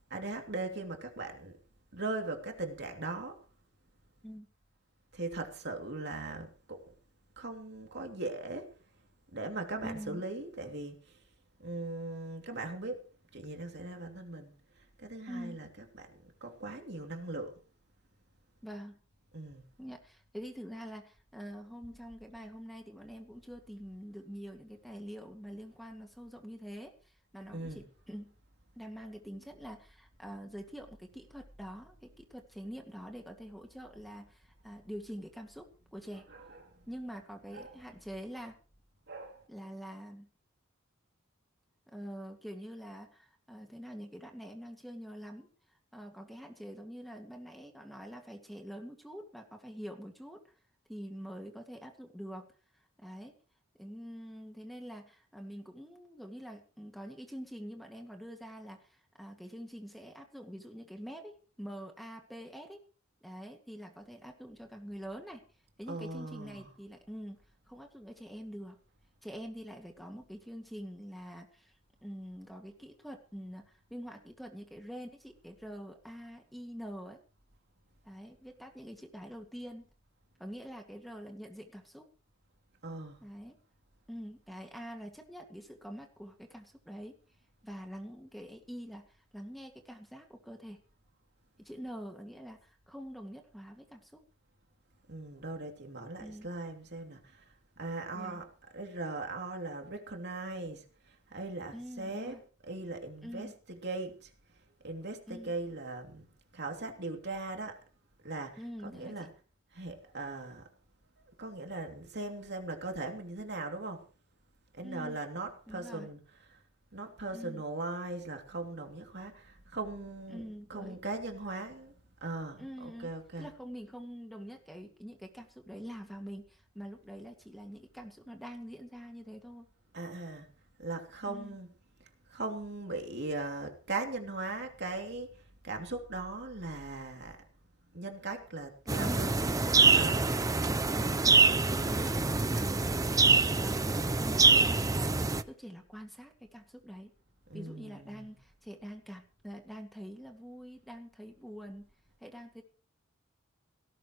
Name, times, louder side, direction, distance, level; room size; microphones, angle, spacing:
voice 1, 0.1-1.6 1.9-3.4 5.1-6.9 7.4-8.7 9.3-11.2 11.6-13.0 13.3-14.5 15.0-17.6 19.3-19.6 27.5-27.8 36.1-36.7 37.5-37.8 39.1-39.4 65.9-66.7 82.8-83.2 95.1-97.5 97.8-102.4 102.6-104.3 104.8-106.3 106.5-107.8 108.2-109.3 109.7-110.7 111.4-114.1 114.8-116.6 116.9-121.9 122.2-123.5 129.9-130.5 130.8-131.7 132.0-137.4 137.9-139.4 139.9-140.3 141.5-142.0 147.5-148.3, right 2 dB, 55° right, 2.8 m, -39 dB
voice 2, 9.8-10.3 15.3-15.6 18.6-19.0 19.8-28.4 28.8-36.3 36.9-38.6 39.5-40.3 41.9-45.5 45.9-50.5 50.9-52.5 52.7-53.4 53.8-62.8 63.2-65.4 65.8-67.4 67.7-68.8 69.2-71.8 72.0-77.2 78.0-79.8 80.4-82.1 83.2-83.6 84.1-87.1 87.6-90.8 91.6-94.2 96.2-96.5 98.1-98.4 101.7-102.4 103.2-103.5 105.3-105.5 108.6-109.3 114.8-115.2 115.7-116.1 117.3-117.6 120.3-121.0 122.6-123.1 123.4-129.7 131.3-131.6 138.9-139.3 141.5-147.1 147.5-151.9 152.2-152.6, equal, ahead, 2.1 m, -45 dB
sound 1, 138.9-145.4, right 4 dB, 15° right, 0.6 m, -25 dB
18.0 x 17.0 x 3.2 m
head